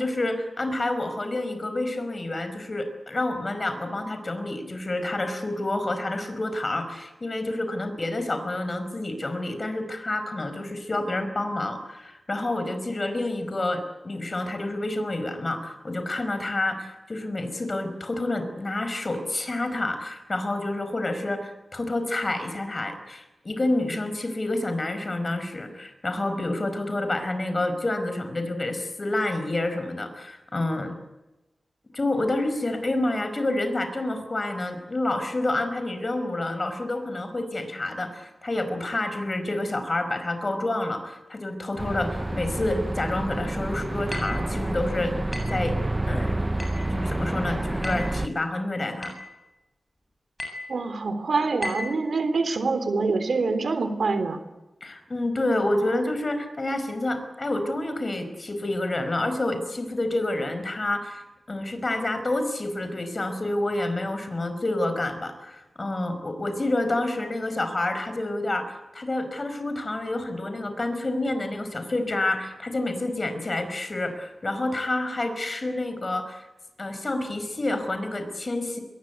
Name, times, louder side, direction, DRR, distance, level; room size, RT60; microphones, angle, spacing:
voice 1, 0.0-30.9 31.9-45.1 45.5-45.8 46.0-46.3 46.9-49.1 54.8-76.5 76.8-78.8, left 2 dB, 35° left, 9 dB, 5.2 m, -28 dB
sound 1, 41.8-48.3, right 1 dB, 20° right, 0.8 m, -28 dB
sound 2, 44.1-44.5 45.3-45.7 46.6-46.9 47.8-48.2 49.0-49.3 50.4-50.7 51.6-52.0, left 1 dB, 15° left, 7.9 m, -35 dB
voice 2, 50.7-54.4, right 4 dB, 70° right, 9 dB, 3.5 m, -25 dB
24.5 x 22.0 x 8.3 m, 1.0 s
wide cardioid pair, 115°, 0 cm